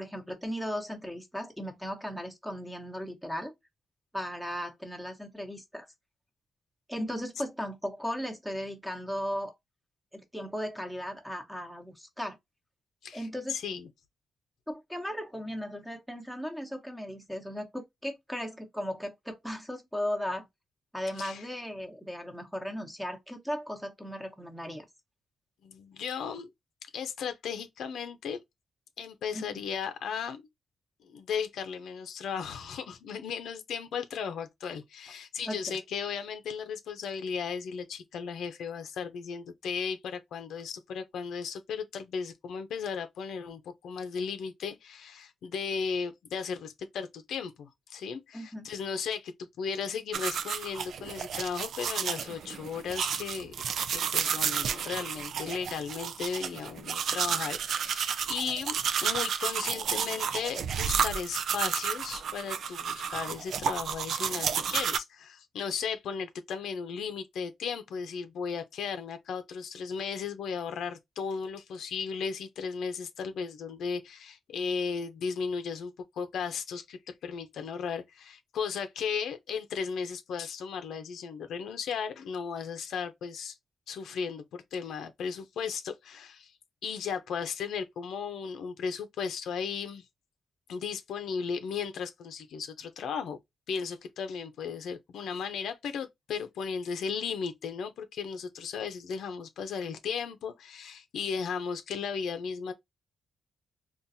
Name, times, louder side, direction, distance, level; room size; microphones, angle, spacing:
voice 1, 0.0-3.5 4.1-5.9 6.9-9.5 10.1-12.4 13.1-13.6 14.7-20.5 20.9-24.8 29.3-29.5 35.5-35.8 48.3-48.7, equal, ahead, 0.9 m, -36 dB
voice 2, 13.0-13.9 21.2-21.5 25.6-26.5 26.9-28.4 29.0-30.4 31.0-53.5 53.9-83.5 83.9-86.5 86.8-90.0 90.7-93.4 93.7-102.7, left 6 dB, 85° left, 0.7 m, -36 dB
sound 1, 50.1-65.0, right 7 dB, 65° right, 0.4 m, -31 dB
3.8 x 2.5 x 2.6 m
wide cardioid pair, 155°, 0 cm